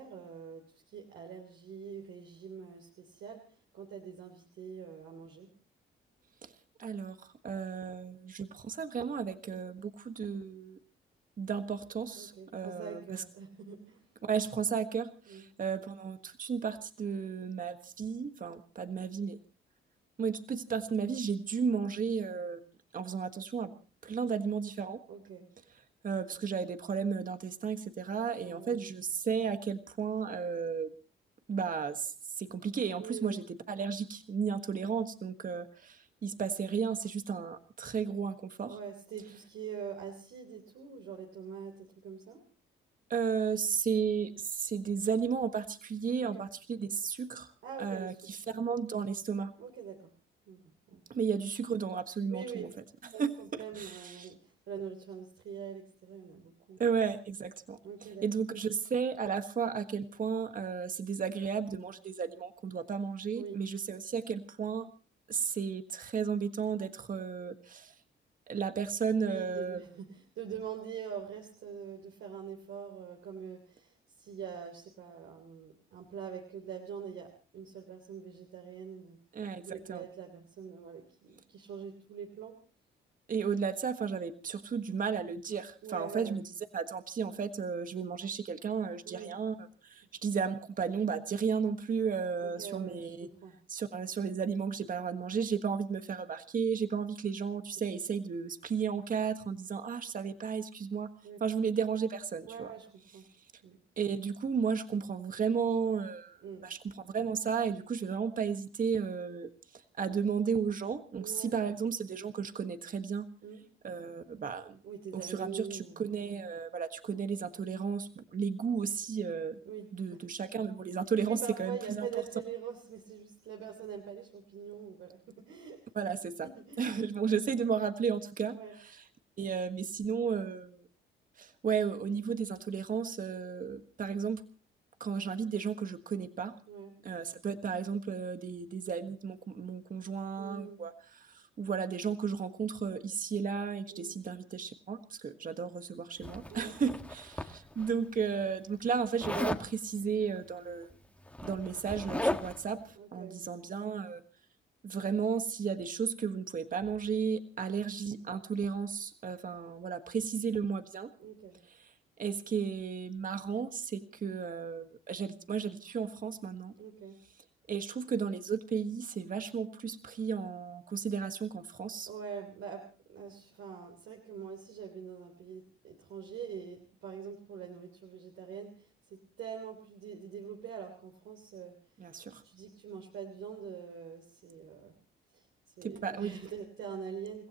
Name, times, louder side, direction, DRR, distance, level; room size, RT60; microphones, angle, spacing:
voice 1, 0.0-5.5 12.2-14.0 15.3-15.4 25.1-25.5 28.3-28.9 33.0-33.4 38.6-42.4 46.2-46.4 47.6-48.2 49.6-50.1 50.4-51.0 52.3-52.6 53.1-56.8 57.8-58.2 63.3-63.6 69.2-79.2 79.6-82.5 85.8-86.4 89.0-89.4 92.4-93.6 101.2-101.4 102.5-103.2 103.6-103.8 106.4-106.7 111.2-111.6 113.4-113.6 114.7-116.3 119.6-120.2 121.3-125.8 126.4-127.0 128.5-128.7 136.7-136.9 140.4-140.8 143.9-144.2 146.5-146.8 152.9-153.4 161.2-161.6 166.8-167.2 172.1-181.7 182.4-184.9 185.3-185.4 185.8-187.5, right 7 dB, 80° right, 1 dB, 3.3 m, -44 dB
voice 2, 6.8-10.8 11.4-13.2 14.2-19.4 20.2-22.6 22.9-23.7 24.0-25.0 26.0-30.9 31.5-38.8 43.1-47.5 47.8-49.5 51.1-52.7 53.2-54.3 56.8-57.8 58.2-64.9 65.3-67.9 68.5-69.8 79.3-80.0 83.3-89.5 89.8-93.3 93.7-101.1 101.4-102.7 104.0-113.3 113.8-114.7 115.1-119.6 119.9-122.1 125.9-126.5 126.8-129.0 129.4-130.9 131.4-134.4 135.0-136.5 137.0-150.9 151.4-152.8 153.1-154.2 154.8-161.1 161.8-161.9 162.2-166.7 167.7-172.1 182.0-182.4 185.8-186.3, right 6 dB, 45° right, 8 dB, 1.5 m, -34 dB
Zipper (clothing), 146.2-147.9 149.2-149.7 150.8-150.9 151.2-152.7, left 1 dB, 5° left, 1.7 m, -35 dB
30.0 x 16.0 x 3.0 m, 0.35 s
cardioid pair, 90°, 20 cm